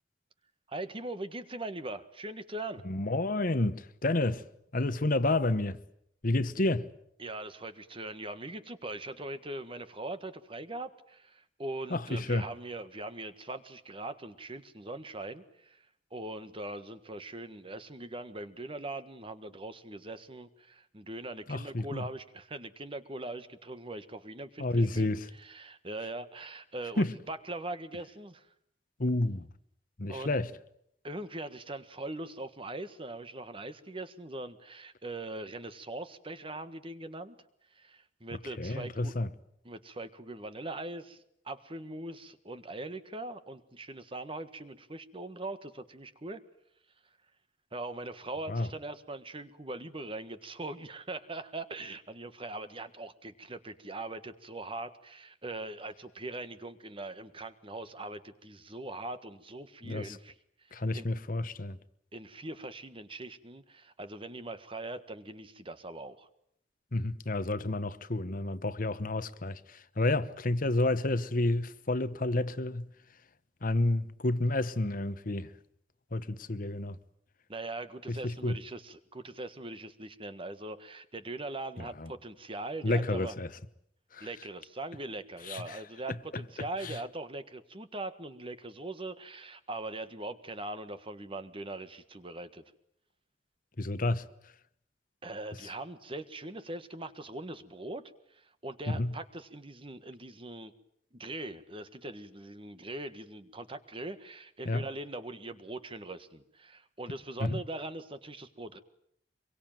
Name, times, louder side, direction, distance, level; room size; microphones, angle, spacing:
voice 1, 0.7-2.8 7.2-25.1 25.5-28.5 30.1-30.3 31.0-37.4 37.7-39.1 39.6-46.4 47.7-60.3 60.7-61.1 62.1-66.3 77.5-83.3 84.2-92.6 95.2-100.7 101.1-108.8, right 2 dB, 30° right, 1.6 m, -41 dB
voice 2, 2.8-4.5 4.7-5.8 6.2-6.9 11.9-12.5 21.5-22.1 24.6-25.3 27.0-27.2 29.0-29.5 30.0-30.5 38.4-39.3 48.5-48.7 59.8-60.2 60.7-61.8 66.9-73.2 73.6-75.6 76.1-77.0 78.1-78.6 81.8-82.1 82.8-83.5 84.1-84.3 85.4-85.8 86.1-86.4 86.8-87.0 93.8-94.5 95.6-95.7 98.9-99.2 104.6-104.9 107.4-107.6, left 2 dB, 50° left, 1.1 m, -30 dB
25.0 x 23.0 x 9.2 m
head